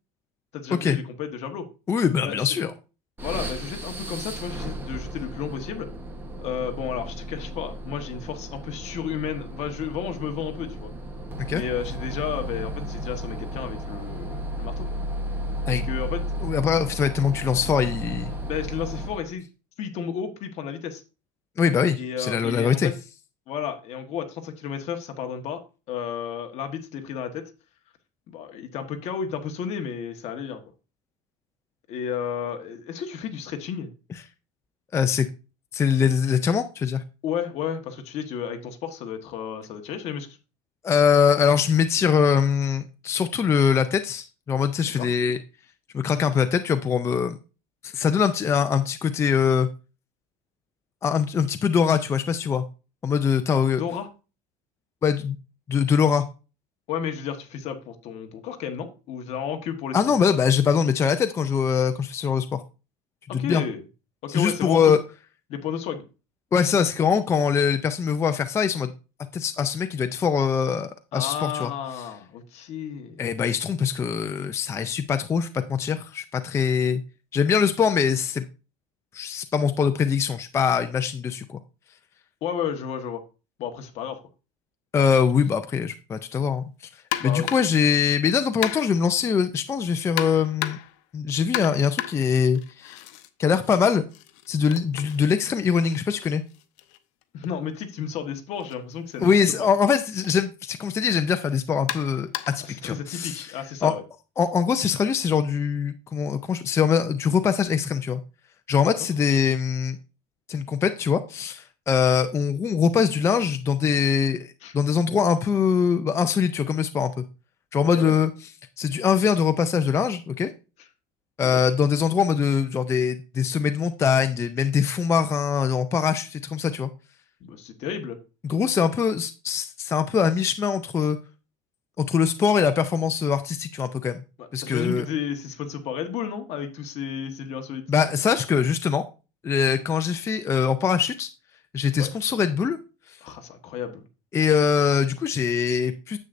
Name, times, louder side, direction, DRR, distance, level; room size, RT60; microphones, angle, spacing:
voice 1, 0.5-1.7 2.2-2.6 3.2-5.9 6.4-10.9 11.5-15.0 15.8-16.2 18.5-19.5 19.8-21.0 22.0-22.9 23.5-25.6 25.9-27.5 28.3-30.6 31.9-33.9 37.2-40.4 45.0-45.1 53.8-54.1 56.9-60.2 63.3-63.8 64.2-64.9 65.5-66.0 71.1-73.2 82.4-83.2 83.6-84.2 87.2-87.6 97.3-99.3 99.6-99.7 102.6-104.0 109.0-109.1 114.6-114.7 117.9-118.1 121.4-121.6 127.4-128.2 134.4-137.8 142.0-142.1 143.2-144.0, left 8 dB, 45° left, 6 dB, 1.3 m, -32 dB
voice 2, 1.9-2.7 11.5-11.6 15.7-15.9 16.4-18.3 21.6-22.9 34.9-35.3 35.7-37.0 40.8-45.4 45.9-47.4 47.8-49.7 51.0-52.6 53.0-53.8 55.0-55.4 55.7-56.3 59.9-62.6 63.3-63.6 64.3-65.0 66.5-68.9 69.3-71.7 73.2-77.0 77.3-78.5 79.1-81.6 84.9-90.8 91.1-93.0 93.4-94.0 94.5-96.4 99.2-103.5 103.8-103.9 104.4-108.2 108.7-110.0 110.5-117.2 117.7-118.3 118.8-120.5 121.4-126.9 128.4-131.2 132.0-134.2 134.5-135.0 137.9-139.0 139.4-141.3 141.7-142.8 143.1-143.2 144.3-146.2, left 6 dB, 20° left, 8 dB, 0.4 m, -23 dB
sound 1, 3.2-19.3, equal, 15° right, 1.0 m, -34 dB
sound 2, 87.1-87.8 88.6-89.1 90.2-91.0 91.5-93.3 93.6-97.5 98.6-98.8 99.2-99.3 100.2-100.4 101.9-102.7, left 14 dB, 85° left, 0.8 m, -34 dB
9.6 x 7.9 x 2.6 m, 0.31 s
cardioid pair, 155°, 15 cm